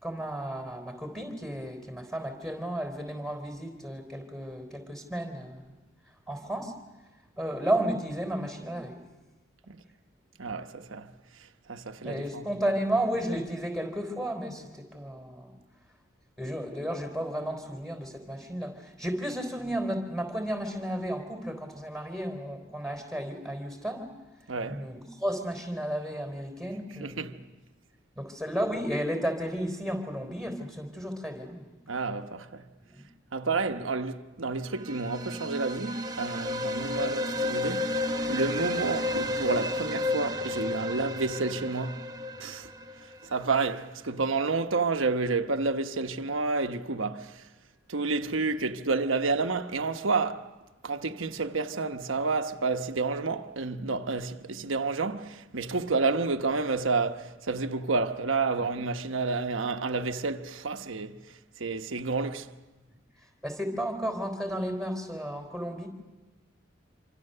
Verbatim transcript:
Quand ma, ma copine, qui est, qui est ma femme actuellement, elle venait me rendre visite euh, quelques, quelques semaines euh, en France, euh, là on utilisait ma machine à laver. Ok. Ah ouais, ça, ça, ça, ça fait la Et différence. spontanément, oui, je l'ai utilisé quelques fois, mais c'était pas. Et je- D'ailleurs, j'ai pas vraiment de souvenir de cette machine-là. J'ai plus de souvenirs de notre- ma première machine à laver en couple quand on s'est mariés, on, on a acheté à, Hu- à Houston, Ouais. une grosse machine à laver américaine. que- Donc celle-là, oui, et elle est atterrie ici en Colombie, elle fonctionne toujours très bien. Ah, bah, parfait. Ah, pareil, dans, le- dans les trucs qui m'ont un peu changé la vie, euh, dans le moment d'activité, le moment où pour la première fois j'ai eu un lave-vaisselle chez moi, pff, ça pareil, parce que pendant longtemps j'avais j'avais pas de lave-vaisselle chez moi et du coup bah tous les trucs tu dois les laver à la main et en soi quand t'es qu'une seule personne ça va, c'est pas si dérangeant, euh, non, euh, si, si dérangeant, mais je trouve qu'à la longue quand même ça ça faisait beaucoup alors que là avoir une machine à laver, un, un lave-vaisselle, pff, ah, c'est c'est c'est grand luxe. Ben, c'est pas encore rentré dans les mœurs euh, en Colombie.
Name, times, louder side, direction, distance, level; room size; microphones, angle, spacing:
voice 1, 0.0-5.7 6.3-6.7 7.4-9.0 12.0-15.6 16.4-24.1 24.7-27.4 28.2-31.7 32.8-33.0 58.6-58.7 63.4-65.9, right 1 dB, ahead, 3.8 m, -33 dB
voice 2, 10.4-11.1 11.7-12.5 24.5-24.9 27.0-27.3 31.9-32.7 33.3-38.0 38.3-42.0 42.4-42.7 43.3-47.4 47.9-50.5 50.8-61.2 61.6-62.5, right 3 dB, 80° right, 1.1 m, -30 dB
sound 1, 34.7-43.5, left 1 dB, 20° right, 1.0 m, -32 dB
27.0 x 26.0 x 6.8 m
head